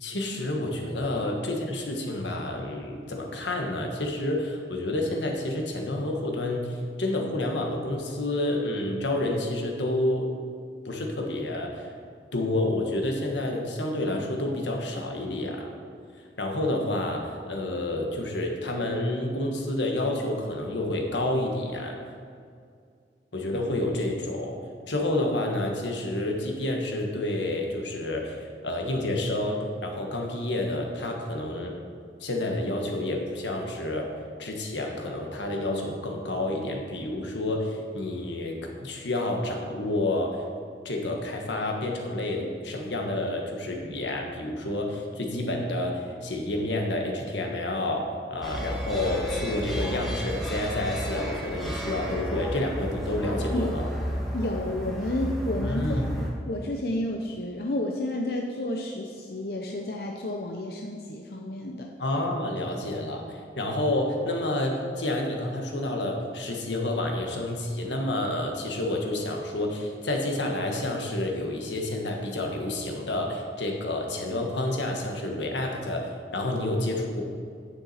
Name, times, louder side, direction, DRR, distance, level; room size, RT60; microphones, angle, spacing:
voice 1, 0.0-10.3 10.8-11.9 12.3-15.7 16.4-22.0 23.3-24.6 24.9-28.3 28.6-31.7 32.2-34.1 34.4-40.4 40.8-53.9 55.6-56.1 62.0-77.2, left 1 dB, 90° left, 1 dB, 1.4 m, -29 dB
sound 1, 48.4-56.3, equal, ahead, 1.6 m, -32 dB
voice 2, 54.3-61.9, left 1 dB, 60° left, 1 dB, 0.7 m, -31 dB
9.7 x 7.4 x 4.2 m, 2.2 s
head